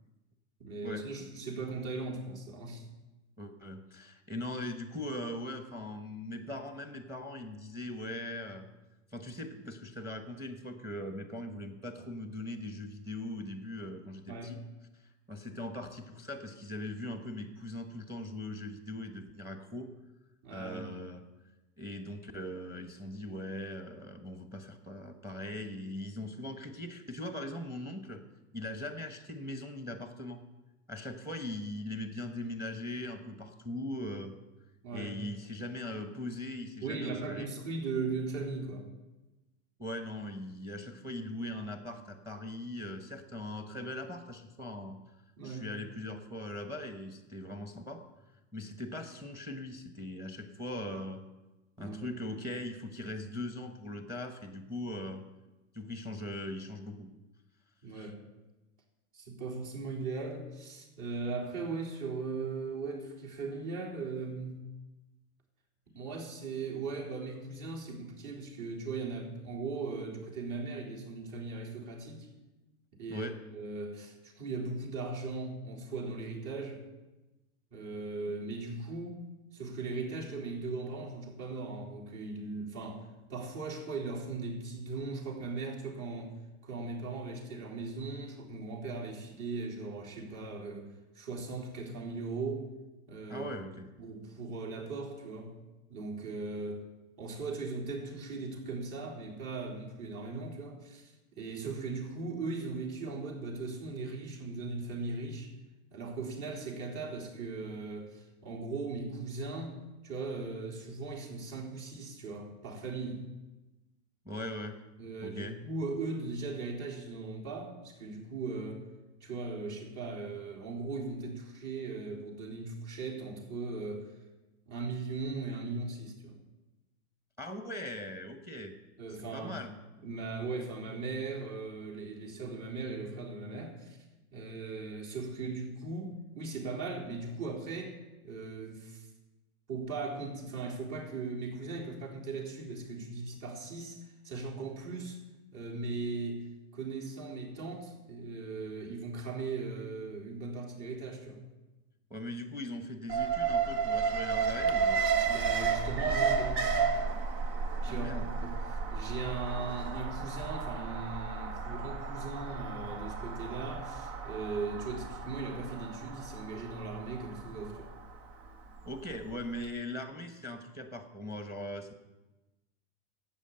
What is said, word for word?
Mais Ouais. ça, je- c'est pas qu'en Thaïlande, je pense, ça, hein. Ouais. Ouais. Et non, et du coup, euh, ouais, enfin, mes parents, même mes parents, ils me disaient, ouais, euh, enfin, tu sais, parce que je t'avais raconté une fois que euh, mes parents, ils voulaient pas trop me donner des jeux vidéo au début, euh, quand j'étais petit. Ouais. Enfin, c'était en partie pour ça, parce qu'ils avaient vu un peu mes cousins tout le temps jouer aux jeux vidéo et devenir accros. Ah ouais. Euh, et donc, euh, ils se sont dit, ouais, euh, bon, on veut pas faire pa- pareil. Et ils ont souvent critiqué. Et tu vois, par exemple, mon oncle, il a jamais acheté de maison ni d'appartement. À chaque fois, il, il aimait bien déménager un peu partout. Euh, et Ouais. il s'est jamais euh, posé, il s'est Oui, jamais il n'a pas installé. construit de lieu de famille, quoi. Ouais, non, il, à chaque fois, il louait un appart à Paris. Euh, certes, un très bel appart à chaque fois, hein. Je suis Ouais. allé plusieurs fois là-bas et c'était vraiment sympa. Mais c'était pas son chez lui. C'était à chaque fois euh, un Ouais. truc, ok, il faut qu'il reste deux ans pour le taf et du coup, euh, du coup, il change, euh, il change beaucoup. Ouais. C'est pas forcément idéal. Euh, après, ouais, sur euh, ouais, tout ce qui est familial, euh, moi, c'est. Ouais, bah, mes cousins, c'est compliqué parce que, tu vois, il y en a. En gros, euh, du côté de ma mère, il descend d'une famille aristocratique. Et Ouais, euh, du coup, il y a beaucoup d'argent en soi dans l'héritage. Euh, mais du coup, sauf que l'héritage, toi, mes deux grands-parents sont toujours pas morts, hein. Donc, euh, ils, enfin, parfois, je crois, ils leur font des petits dons. Je crois que ma mère, tu vois, quand, quand mes parents avaient acheté leur maison, je crois que mon grand-père avait filé, genre, je sais pas, euh, soixante ou quatre-vingt mille euros ah euh, ouais, ok. pour, pour euh, l'apport, tu vois. Donc, euh, en soi, tu vois, ils ont peut-être touché des trucs comme ça, mais pas non plus énormément, tu vois. Et sauf que du coup, eux, ils ont vécu en mode, bah, de toute façon, on est riche, on nous vient d'une famille riche. Alors qu'au final, c'est cata parce que, euh, en gros, mes cousins, tu vois, euh, souvent, ils sont cinq ou six, tu vois, par famille. Ouais, ouais, Euh, ok. du coup, euh, eux, déjà, de l'héritage, ils n'en auront pas. Parce que du coup, euh, tu vois, euh, je sais pas, euh, en gros, ils vont peut-être toucher, euh, pour te donner une fourchette, entre euh, un million et un million six, tu vois. Ah ouais, ok. C'est pas Enfin, mal. ma, ouais, enfin, ma mère, euh, les, les sœurs de ma mère et le frère de ma mère. Euh, sauf que du coup, oui, c'est pas mal, mais du coup, après, euh, faut pas compter, enfin, il faut pas que mes cousins, ils peuvent pas compter là-dessus parce que tu divises par six, sachant qu'en plus, euh, mes connaissant mes tantes, euh, ils vont cramer euh, une bonne partie de l'héritage, tu vois. Ouais, mais du coup, ils ont fait des études un peu pour assurer leurs arrières ou pas? Bah, justement, non, pas. Tu Ah vois, merde. j'ai un, un cousin, enfin mon plus grand cousin euh, de ce côté-là, euh, tu vois, typiquement, il a pas fait d'études, il s'est engagé dans l'armée comme sous-off, tu vois. Ok, ouais, mais l'armée, c'est un truc à part pour moi. Genre, euh,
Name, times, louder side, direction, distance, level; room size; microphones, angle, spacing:
voice 1, 0.6-2.9 14.3-14.6 20.4-20.9 34.8-35.2 36.8-38.9 45.4-45.7 51.8-52.1 57.8-58.2 59.1-64.6 65.9-72.3 72.9-76.8 77.7-79.3 79.5-86.3 86.6-90.9 91.1-92.7 93.1-93.5 94.0-95.5 95.9-96.9 97.2-105.5 105.9-109.8 110.0-113.3 115.0-118.8 119.2-124.1 124.7-126.4 129.0-129.6 130.0-134.0 134.3-138.0 138.2-139.1 139.7-144.0 144.2-145.2 145.5-146.5 146.7-151.4 155.2-157.1 157.8-167.9, right 3 dB, 45° right, 3.8 m, -38 dB
voice 2, 3.4-8.7 9.1-14.6 14.9-19.9 20.5-21.2 21.8-28.2 28.5-30.4 30.9-34.3 34.9-37.5 39.8-45.0 45.4-48.0 48.5-51.2 51.8-55.2 55.7-57.1 57.9-58.1 73.1-73.3 93.3-93.9 114.2-114.8 115.2-115.6 127.4-128.7 129.3-129.8 152.1-155.0 157.9-158.3 168.8-171.9, left 1 dB, 5° right, 1.1 m, -40 dB
Alarm, 153.1-169.2 169.5-169.6, right 5 dB, 60° right, 1.8 m, -32 dB
12.5 x 8.3 x 8.8 m
supercardioid pair, 140°, 41 cm